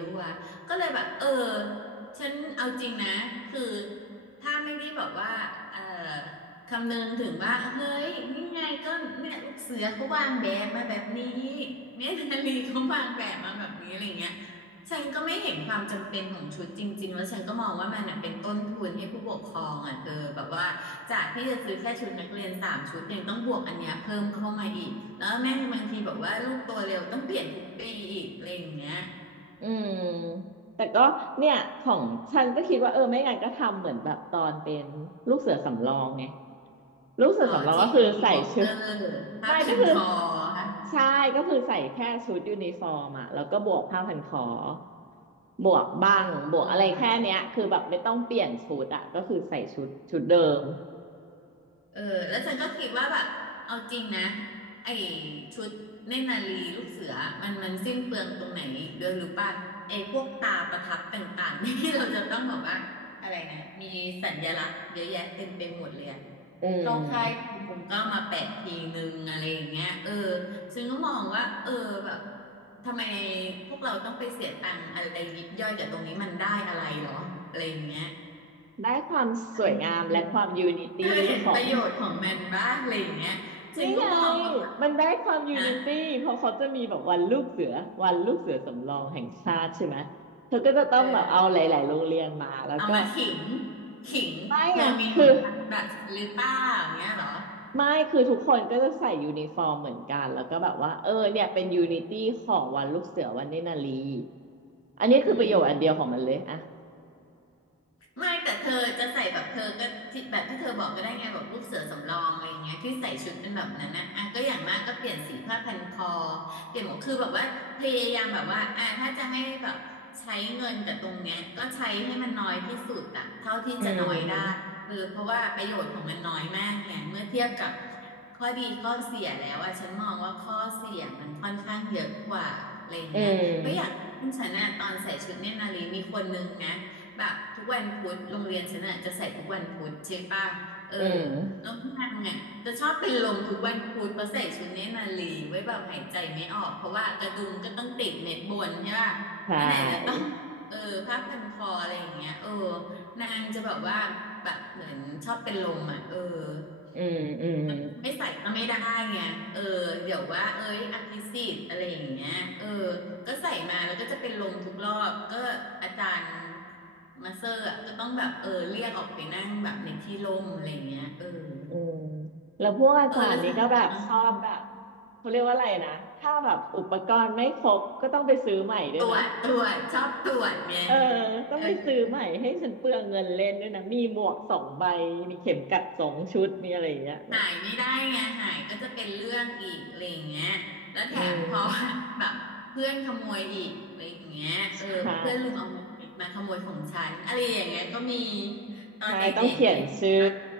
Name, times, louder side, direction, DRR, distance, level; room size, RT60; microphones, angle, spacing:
voice 1, 0.0-1.7 2.1-3.9 4.4-6.3 6.7-14.6 14.9-24.9 25.2-29.1 37.4-40.8 46.1-46.3 46.6-47.0 51.9-53.3 53.7-54.5 54.8-55.7 56.1-59.6 59.9-62.8 63.2-66.2 66.8-72.2 72.8-78.1 79.6-79.8 80.1-80.3 81.0-84.5 85.5-85.8 91.0-91.4 92.8-93.6 94.0-95.3 95.7-97.5 105.2-105.7 108.2-119.8 120.2-124.5 124.9-127.7 128.0-128.1 128.4-133.3 133.6-133.9 134.2-140.6 140.9-141.3 141.6-149.2 149.6-150.4 150.7-154.2 154.4-156.7 158.0-166.6 167.1-171.7 173.1-173.6 173.9-174.1 179.0-180.9 181.6-182.1 187.3-190.6 190.9-192.4 192.7-199.8 200.2-200.3, left 1 dB, 90° left, -1 dB, 2.3 m, -32 dB
voice 2, 29.6-30.4 30.8-36.3 37.2-38.7 39.5-40.0 40.9-44.8 45.6-50.8 66.6-67.3 78.8-81.8 83.8-90.1 90.5-93.1 94.5-95.4 97.7-104.3 105.0-106.6 123.8-124.5 133.1-133.8 141.0-141.5 149.5-150.2 156.9-158.0 171.7-172.3 172.6-174.6 175.2-179.2 180.9-187.4 191.1-191.8 194.9-195.3 199.1-200.3, right 4 dB, 35° right, 9 dB, 0.5 m, -26 dB
27.5 x 10.0 x 3.7 m, 2.9 s
head